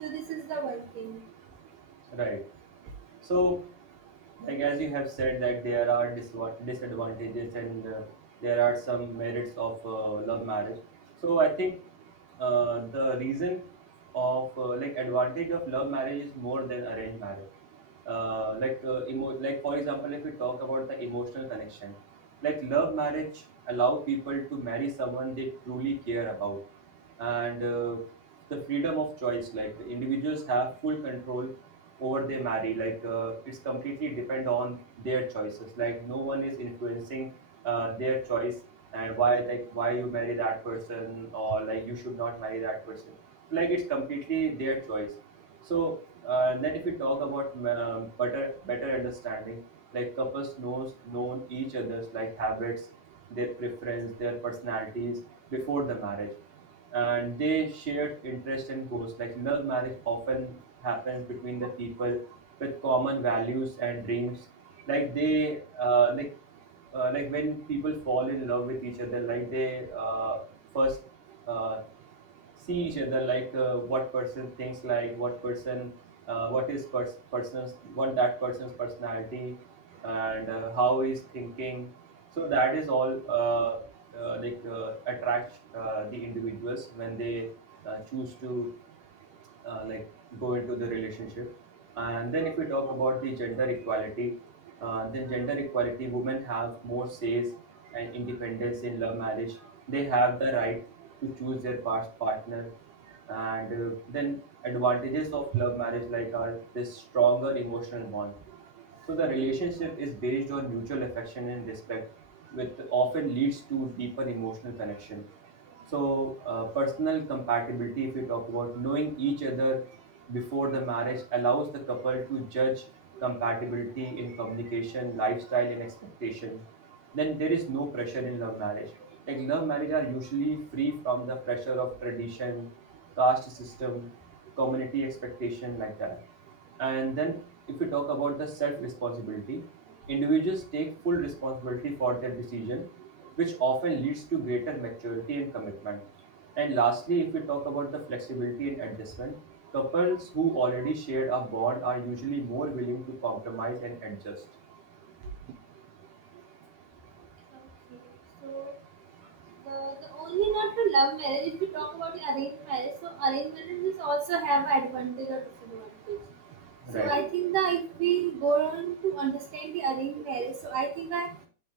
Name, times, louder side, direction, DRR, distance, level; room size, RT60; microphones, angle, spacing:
voice 1, 0.0-1.2 138.8-138.9 158.4-158.7 159.7-165.4 165.7-166.2 166.9-171.3, right 5 dB, 75° right, 2 dB, 2.1 m, -29 dB
voice 2, 2.1-2.4 3.3-3.6 4.4-8.0 8.4-10.7 11.2-11.8 12.4-13.6 14.1-17.4 18.0-21.9 22.4-26.6 27.2-28.0 28.5-31.5 32.0-37.3 37.6-38.5 38.9-43.1 43.5-45.1 45.6-46.0 46.2-49.6 49.9-52.8 53.3-55.2 55.5-56.3 56.9-60.5 60.8-62.2 62.6-64.4 64.9-66.3 66.9-70.4 70.7-71.0 71.5-71.8 72.7-75.9 76.3-79.5 80.0-81.9 82.3-83.8 84.1-85.5 85.7-87.4 87.8-88.7 89.6-90.0 90.3-91.5 91.9-94.3 94.8-97.5 97.9-99.6 99.9-100.8 101.2-102.7 103.3-108.3 109.1-112.0 112.5-115.2 115.9-119.8 120.3-122.8 123.2-126.6 127.1-128.8 129.3-132.7 133.2-134.1 134.6-136.2 136.8-137.4 137.7-139.7 140.1-142.9 143.4-146.0 146.5-149.3 149.7-154.3 166.8-167.1, right 3 dB, 35° right, -3 dB, 0.9 m, -30 dB
9.1 x 3.6 x 3.1 m, 0.36 s
omnidirectional pair, 4.3 m